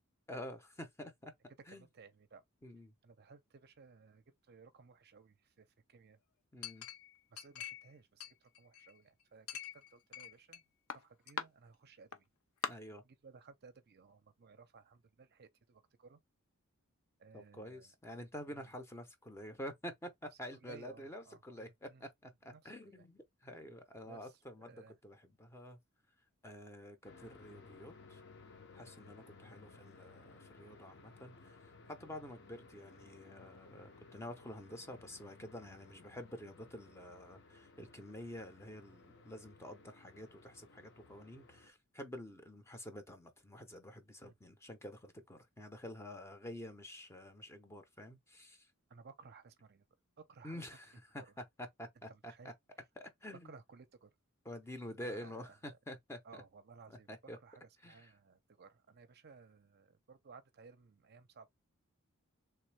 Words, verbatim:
اه. بعد كده كملت علمي. لا، أمم. انا دخلت يا باشا، جبت رقم وحش قوي في في الكيمياء. أمم. بس ما شلتهاش، بس جبت رقم وحش قوي يعني. فجيت في تالتة قلت لا يا باشا، صفقة جديدة، انا هخش ادبي. ايوه. جيت بقى دخلت ادبي، اه مجموعي رفع الحمد لله، لحقت يا دوبك تجارة. طب آه. كويس، يعني انتهى بينا الحال في نفس الكلية. نفس علم الكلية، الأدبي اه نفس اه اه الكلية. مم. نفس الكلية. أيوة، أنا بس أكتر مادة آه. كنت بحبها آه كانت الرياضيات. حاسس إن أنا كنت حلو في ال- في الرياضة عامة. حتى بعد ما كبرت يعني آه كنت ناوي أدخل هندسة، بس بعد كده أنا يعني مش بحب الرياضات ال- الكمية اللي هي ال- لازم تقدر حاجات وتحسب حاجات وقوانين. بحب ال- المحاسبات عامة، واحد زائد واحد بيساوي مم. اتنين، عشان كده دخلت الجارة، يعني داخلها غية مش مش إجبار، فاهم؟ انا بكره حاجة اسمها رياضة، بكره حاجة اسمها كلية تجارة. انت متخيل؟ بكره كلية تجارة. ودين ف ودائن و... اه والله العظيم أيوه. بكره حاجة اسمها تجارة. انا يا باشا برضو عدت ايام ايام صعبة.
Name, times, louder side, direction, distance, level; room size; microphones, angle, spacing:
voice 1, 0.3-1.8 2.6-2.9 6.5-6.9 12.7-13.0 17.3-24.8 25.0-25.8 26.4-28.2 28.7-31.6 31.9-48.7 50.4-50.9 51.1-52.3 53.0-53.5 54.5-56.2 56.9-57.4 57.8-57.9, left 1 dB, 15° left, 0.6 m, -49 dB
voice 2, 1.7-2.4 3.0-6.2 7.3-10.6 10.9-12.3 12.6-12.8 13.0-16.2 17.2-18.0 18.5-18.8 20.3-22.1 22.5-23.1 24.0-25.0 44.2-44.3 48.9-49.8 50.2-50.7 51.2-51.3 52.1-52.5 53.4-54.1 55.0-55.8 56.2-61.5, right 4 dB, 50° right, 0.5 m, -59 dB
Chink clink, 6.6-7.9 8.2-9.0 9.5-10.6 10.9-11.5 12.1-12.2 12.6-12.7, left 7 dB, 85° left, 0.5 m, -43 dB
sound 1, 27.0-41.7, left 3 dB, 55° left, 0.8 m, -59 dB
3.4 x 2.6 x 3.2 m
head